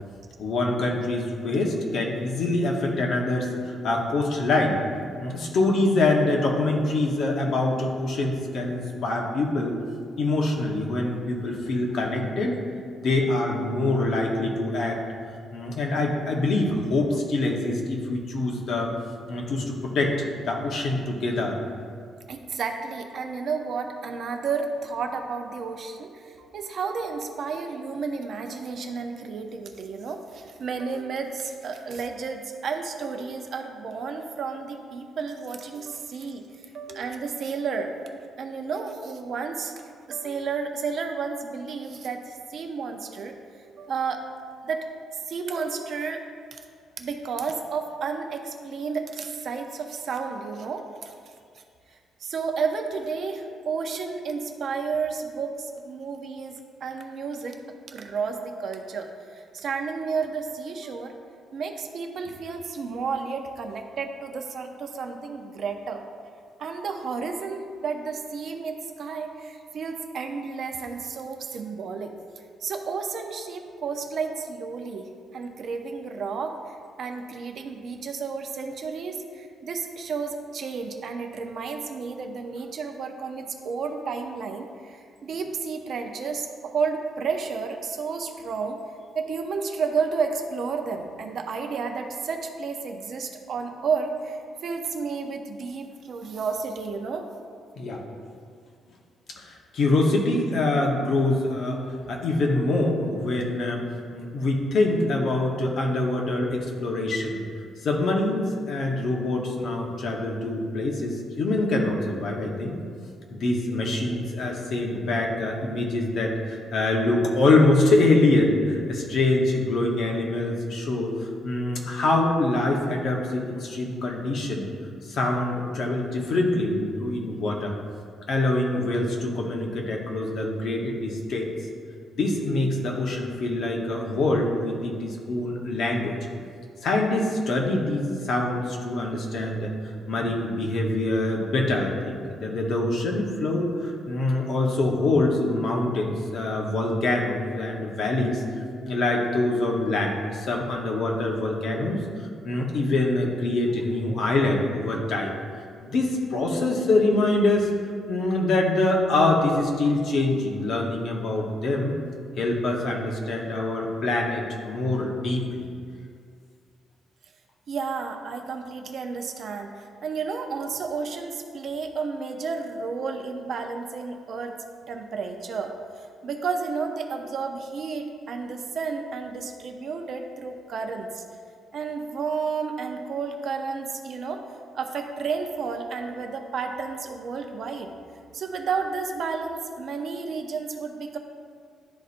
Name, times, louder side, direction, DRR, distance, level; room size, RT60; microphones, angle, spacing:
voice 1, 0.4-4.8 5.2-9.7 10.2-12.6 13.0-15.0 15.5-18.9 19.3-21.6 97.8-98.0 99.4-101.8 102.1-103.8 104.1-107.4 107.8-112.8 113.3-121.1 121.4-124.6 125.1-127.7 128.3-131.5 132.1-136.2 136.8-139.7 140.1-148.4 148.9-155.3 155.8-157.7 158.1-161.9 162.3-165.7, left 2 dB, 55° left, 0 dB, 1.0 m, -25 dB
voice 2, 22.3-36.4 36.7-37.9 38.4-43.4 43.6-44.2 44.6-44.9 45.3-46.2 46.5-46.6 47.0-51.1 52.2-57.6 57.9-61.1 61.5-66.1 66.6-72.1 72.6-88.8 89.1-97.3 167.7-174.5 174.9-181.2 181.7-184.4 184.7-187.9 188.3-191.2, right 5 dB, 50° right, 4 dB, 0.6 m, -32 dB
11.5 x 4.0 x 2.5 m, 2.2 s
cardioid pair, 160°, 0 cm